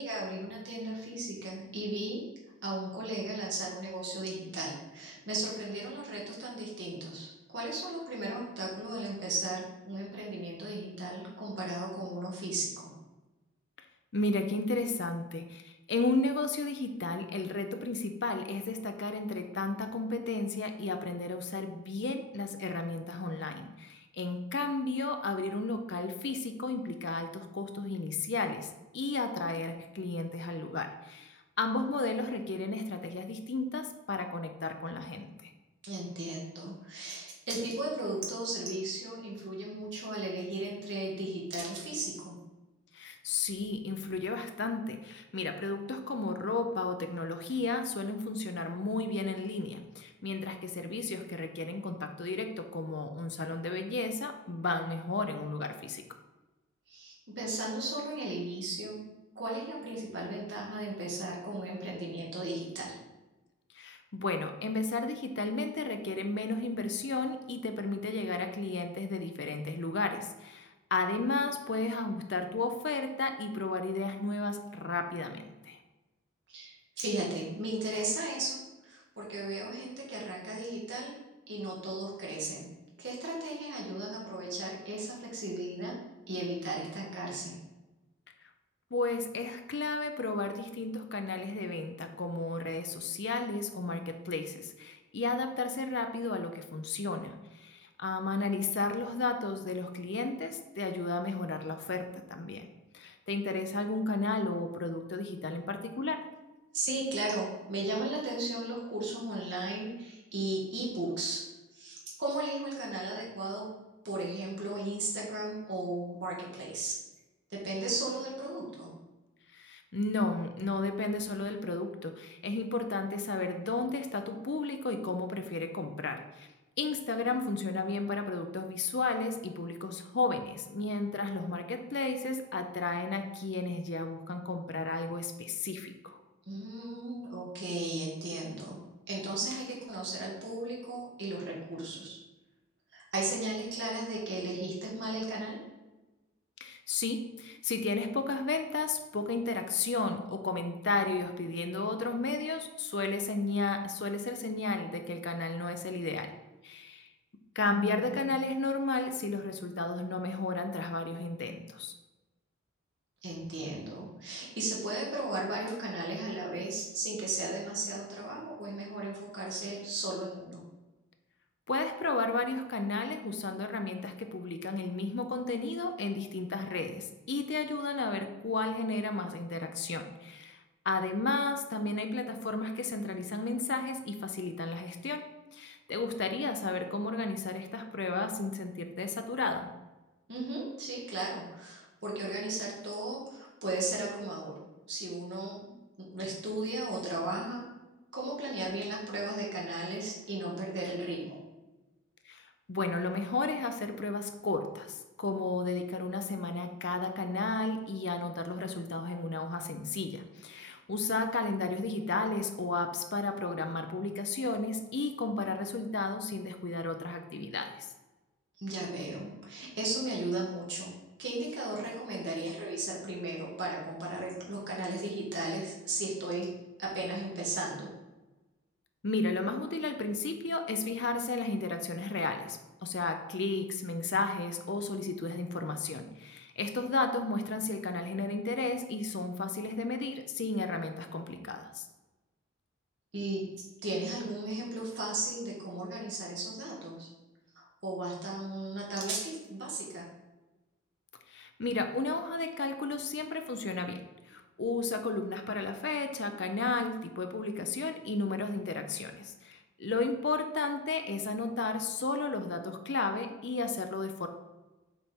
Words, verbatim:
Abrir una tienda física y vi a un colega lanzar un negocio digital. Me sorprendieron los retos tan distintos. ¿Cuáles son los primeros obstáculos al empezar un emprendimiento digital comparado con uno físico? Mira, qué interesante. En un negocio digital, el reto principal es destacar entre tanta competencia y aprender a usar bien las herramientas online. En cambio, abrir un local físico implica altos costos iniciales y atraer clientes al lugar. Ambos modelos requieren estrategias distintas para conectar con la gente. Entiendo. ¿El tipo de producto o servicio influye mucho al elegir entre digital o físico? Sí, influye bastante. Mira, productos como ropa o tecnología suelen funcionar muy bien en línea, mientras que servicios que requieren contacto directo como un salón de belleza van mejor en un lugar físico. Pensando solo en el inicio, ¿cuál es la principal ventaja de empezar con un emprendimiento digital? Bueno, empezar digitalmente requiere menos inversión y te permite llegar a clientes de diferentes lugares. Además, puedes ajustar tu oferta y probar ideas nuevas rápidamente. Fíjate, me interesa eso porque veo gente que arranca digital y no todos crecen. ¿Qué estrategias ayudan a aprovechar esa flexibilidad y evitar estancarse? Pues es clave probar distintos canales de venta como redes sociales o marketplaces y adaptarse rápido a lo que funciona. Am, analizar los datos de los clientes te ayuda a mejorar la oferta también. ¿Te interesa algún canal o producto digital en particular? Sí, claro, me llaman la atención los cursos online y ebooks. ¿Cómo elijo el canal adecuado, por ejemplo, Instagram o Marketplace? ¿Depende solo del producto? No, no depende solo del producto. Es importante saber dónde está tu público y cómo prefiere comprar. Instagram funciona bien para productos visuales y públicos jóvenes, mientras los marketplaces atraen a quienes ya buscan comprar algo específico. Mm, ok, entiendo. Entonces hay que conocer al público y los recursos. ¿Hay señales claras de que elegiste mal el canal? Sí, si tienes pocas ventas, poca interacción o comentarios pidiendo otros medios, suele, seña- suele ser señal de que el canal no es el ideal. Cambiar de canal es normal si los resultados no mejoran tras varios intentos. Entiendo. ¿Y se puede probar varios canales a la vez sin que sea demasiado trabajo o es mejor enfocarse solo en uno? Puedes probar varios canales usando herramientas que publican el mismo contenido en distintas redes y te ayudan a ver cuál genera más interacción. Además, también hay plataformas que centralizan mensajes y facilitan la gestión. ¿Te gustaría saber cómo organizar estas pruebas sin sentirte saturado? Ujú, sí, claro, porque organizar todo puede ser abrumador. Si uno no estudia o trabaja, ¿cómo planear bien las pruebas de canales y no perder el ritmo? Bueno, lo mejor es hacer pruebas cortas, como dedicar una semana a cada canal y anotar los resultados en una hoja sencilla. Usa calendarios digitales o apps para programar publicaciones y comparar resultados sin descuidar otras actividades. Ya veo. Eso me ayuda mucho. ¿Qué indicador recomendarías revisar primero para comparar los canales digitales si estoy apenas empezando? Mira, lo más útil al principio es fijarse en las interacciones reales, o sea, clics, mensajes o solicitudes de información. Estos datos muestran si el canal genera interés y son fáciles de medir sin herramientas complicadas. ¿Y tienes algún ejemplo fácil de cómo organizar esos datos? ¿O basta una tabla fí- básica? Mira, una hoja de cálculo siempre funciona bien. Usa columnas para la fecha, canal, tipo de publicación y números de interacciones. Lo importante es anotar solo los datos clave y hacerlo de forma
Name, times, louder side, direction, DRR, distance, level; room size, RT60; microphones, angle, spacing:
voice 1, 0.0-2.2 2.6-12.9 35.8-42.4 56.9-59.0 59.4-63.0 76.5-78.6 78.8-81.1 81.5-85.9 86.3-87.5 106.7-111.4 111.7-113.7 114.0-117.0 117.5-118.9 136.5-138.8 139.1-142.2 142.9-145.6 157.7-158.3 163.2-170.6 190.3-194.6 194.9-195.7 196.0-197.7 198.1-201.4 218.6-220.9 221.2-226.5 226.8-227.9 243.1-243.4 243.8-247.1 247.6-250.1, right 2 dB, 65° right, -3 dB, 1.8 m, -36 dB
voice 2, 14.1-28.7 28.9-35.5 42.9-56.0 63.7-75.8 88.9-102.6 102.9-106.2 119.5-126.5 126.8-136.2 146.6-156.3 156.6-157.1 157.6-161.9 171.7-180.6 180.8-185.3 185.5-189.7 202.3-217.9 229.0-241.9 251.3-254.0 254.3-264.3, left 3 dB, 60° left, 7 dB, 0.6 m, -33 dB
6.8 x 3.7 x 4.4 m, 1.1 s
head